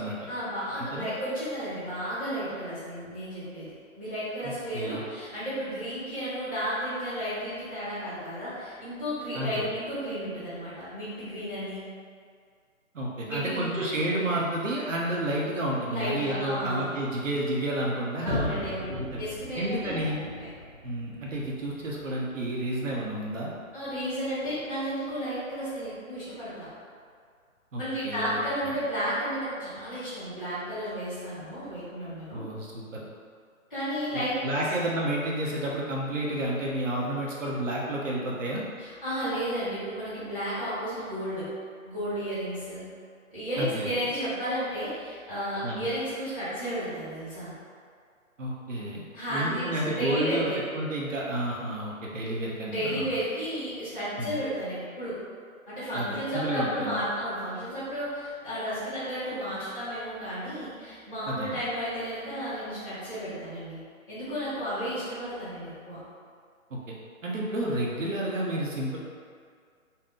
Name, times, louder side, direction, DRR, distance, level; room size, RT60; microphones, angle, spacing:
voice 1, 0.3-3.7 3.9-11.8 13.2-13.8 15.9-16.9 18.2-18.9 19.1-20.5 23.7-26.7 27.7-32.4 33.7-34.4 38.8-41.5 41.8-42.8 43.3-47.5 49.1-50.6 52.7-55.1 55.7-63.8 64.1-66.0, equal, ahead, -26 dB, 1.2 m, -33 dB
voice 2, 0.8-1.1 4.4-5.0 9.3-9.7 12.9-18.5 18.9-19.1 19.5-20.2 20.8-23.5 27.7-28.4 32.3-33.0 34.1-38.6 43.6-43.9 45.6-45.8 48.4-49.0 49.3-53.1 54.2-54.3 55.9-57.0 61.3-61.6 66.7-66.9 67.2-69.0, right 1 dB, 65° right, -4 dB, 1.0 m, -31 dB
Boom, 18.3-25.2 25.7-25.8, left 2 dB, 45° left, 0.7 m, -40 dB
4.2 x 2.3 x 3.6 m, 2.1 s
hypercardioid pair, 175°, 41 cm